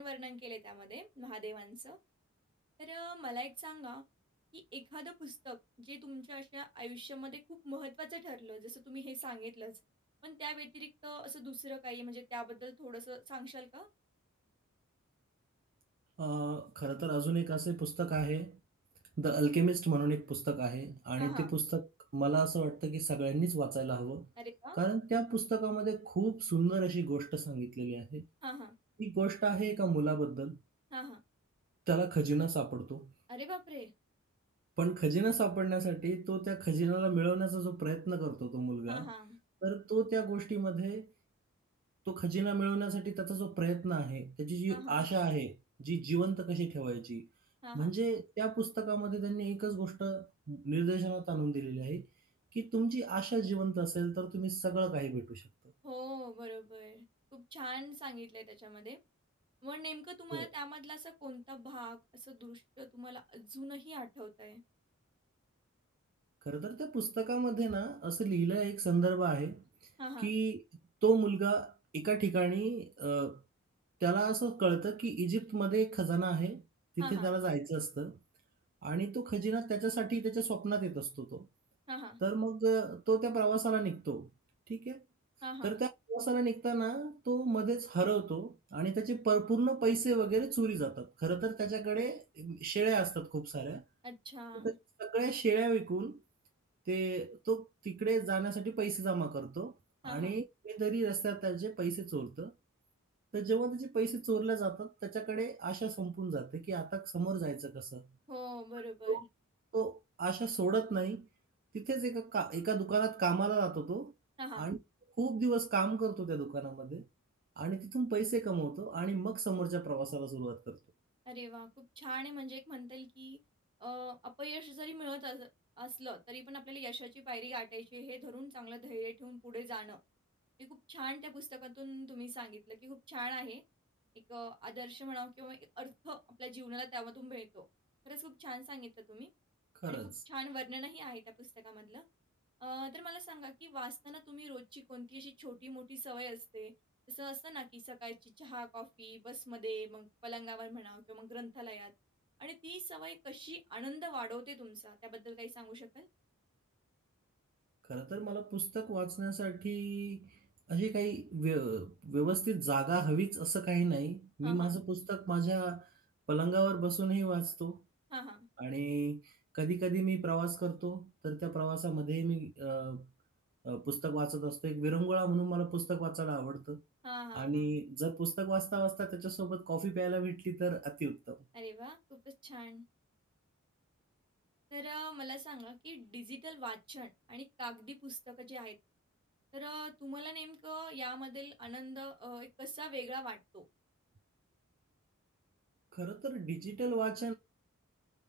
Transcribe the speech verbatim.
वर्णन केले त्यामध्ये महादेवांचं. तर मला एक सांगा, की एखादं पुस्तक जे तुमच्या अशा आयुष्यामध्ये खूप महत्त्वाचं ठरलं, जसं तुम्ही हे सांगितलंच, पण त्या व्यतिरिक्त असं दुसरं काही म्हणजे त्याबद्दल थोडंसं सांगशाल का? अ, खरं तर अजून एक असे पुस्तक आहे, द अल्केमिस्ट म्हणून एक पुस्तक आहे आणि हां, ते हां. पुस्तक मला असं वाटतं, की सगळ्यांनीच वाचायला हवं. अरे वाह! कारण त्या पुस्तकामध्ये खूप सुंदर अशी गोष्ट सांगितलेली आहे. हां, हां. ती गोष्ट आहे एका मुलाबद्दल. हां, हां. त्याला खजिना सापडतो. अरे बापरे! पण खजिना सापडण्यासाठी तो त्या खजिन्याला मिळवण्याचा जो प्रयत्न करतो तो मुलगा, हां, हां. तर तो त्या गोष्टीमध्ये तो खजिना मिळवण्यासाठी त्याचा जो प्रयत्न आहे, त्याची जी हां, हां. आशा आहे, जी जिवंत कशी ठेवायची. हां, हां. म्हणजे त्या पुस्तकामध्ये त्यांनी एकच गोष्ट निर्देशनात आणून दिलेली आहे, की तुमची आशा जिवंत असेल, तर तुम्ही सगळं काही भेटू शकतं. हो, बरोबर. खूप छान सांगितलंय त्याच्यामध्ये. मग नेमकं तुम्हाला हो. त्यामधला असा कोणता भाग, असं दृश्य तुम्हाला अजूनही आठवतंय? खरं तर त्या पुस्तकामध्ये ना, असं लिहिलं एक संदर्भ आहे, हां, हां. की तो मुलगा एका ठिकाणी अ, त्याला असं कळतं, की इजिप्तमध्ये एक खजाना आहे. हां, तिथे हां. त्याला जायचं असतं आणि तो खजिना त्याच्यासाठी त्याच्या स्वप्नात येत असतो तो. हां, हां. तर मग अ, तो त्या प्रवासाला निघतो. ठीक आहे. हां, तर हां. त्या प्रवासाला निघताना तो मध्येच हरवतो आणि त्याचे प पूर्ण पैसे वगैरे चोरी जातात. खरं तर त्याच्याकडे शेळ्या असतात खूप साऱ्या. अच्छा. तर त्या सगळ्या शेळ्या विकून ते तो तिकडे जाण्यासाठी पैसे जमा करतो हां, हां. आणि कुणीतरी रस्त्यात त्याचे पैसे चोरतं. तर जेव्हा त्याचे पैसे चोरले जातात, त्याच्याकडे आशा संपून जाते, की आता समोर जायचं कसं? हो, तो बरोबर. तो आशा सोडत नाही. तिथेच एका का एका दुकानात कामाला जातो तो हां, हां. आणि खूप दिवस काम करतो त्या दुकानामध्ये आणि तिथून पैसे कमवतो आणि मग समोरच्या प्रवासाला सुरुवात करतो. अरे वाह! खूप छान आहे. म्हणजे एक म्हणता येईल, की अ, अपयश जरी मिळत अस असलं, तरी पण आपल्याला यशाची पायरी गाठायची हे धरून चांगलं धैर्य ठेवून पुढे जाणं. हे खूप छान त्या पुस्तकातून तुम्ही सांगितलं, की खूप छान आहे. एक अ, आदर्श म्हणावा किंवा एक अर्थ आपल्या जीवनाला त्यामधून मिळतो. खरंच खूप छान सांगितलं तुम्ही आणि खूप खरंच. छान वर्णनही आहे त्या पुस्तकामधलं. अ, तर मला सांगा, की वाचताना तुम्ही रोजची कोणती अशी छोटी-मोठी सवय असते, जसं असतं ना, की सकाळची चहा, कॉफी, बसमध्ये, मग पलंगावर म्हणा किंवा मग ग्रंथालयात आणि ती सवय कशी आनंद वाढवते तुमचा, त्याबद्दल काही सांगू शकाल? खरं तर मला पुस्तक वाचण्यासाठी अशी काही व्य व्यवस्थित जागा हवीच असं काही नाही. मी हां, हां. माझं पुस्तक माझ्या पलंगावर बसूनही वाचतो हां, हां. आणि कधी-कधी मी प्रवास करतो, तर त्या प्रवासामध्ये मी अ, अ, पुस्तक वाचत असतो. एक विरंगुळा म्हणून मला पुस्तक वाचायला आवडतं हां, हां, हां. आणि जर पुस्तक वाचता-वाचता त्याच्यासोबत कॉफी प्यायला भेटली तर अतिउत्तम. अरे वाह! खूपच छान. तर अ, मला सांगा, की डिजिटल वाचन आणि कागदी पुस्तकं जी आहेत, तर अ, तुम्हाला नेमकं यामधील आनंद अ, एक कसा वेगळा वाटतो? खरं तर डिजिटल वाचन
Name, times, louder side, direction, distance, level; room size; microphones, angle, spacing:
voice 1, 0.0-2.0 2.8-4.0 4.5-9.8 10.2-13.9 21.2-21.6 24.4-24.8 28.4-28.7 30.9-31.2 33.3-33.9 38.9-39.4 44.7-45.1 47.6-47.9 55.8-57.0 57.3-59.0 59.6-64.6 70.0-70.3 77.0-77.3 81.9-82.2 85.4-85.8 94.0-94.8 100.0-100.4 108.3-109.3 114.4-114.7 121.3-123.4 123.8-125.5 125.8-130.0 130.6-133.6 134.3-137.6 138.0-139.3 139.9-142.0 142.6-146.7 147.1-151.9 152.4-156.1 164.4-164.8 168.1-168.5 177.0-177.8 181.5-182.8 184.7-188.8 189.5-193.7, right 1 dB, 25° right, 1.1 m, -44 dB
voice 2, 16.2-18.6 19.2-21.9 22.1-24.3 24.7-28.2 29.0-30.6 31.9-33.1 34.8-39.1 39.6-41.1 42.1-47.3 47.7-52.1 52.5-55.4 60.3-60.5 66.5-69.6 70.2-70.6 71.0-73.4 74.0-76.6 77.0-78.2 78.8-81.5 82.2-84.3 84.7-85.0 85.6-93.8 94.5-94.7 95.0-96.2 96.9-99.7 100.0-102.5 103.3-108.1 109.1-109.2 109.7-111.3 111.7-114.1 114.6-114.8 115.2-117.0 117.6-120.8 139.8-140.1 157.9-160.4 160.7-165.9 166.3-167.8 168.6-173.1 173.6-176.8 177.3-181.4 195.9-197.3, right 4 dB, 40° right, 0.4 m, -33 dB
5.3 x 2.3 x 3.1 m
head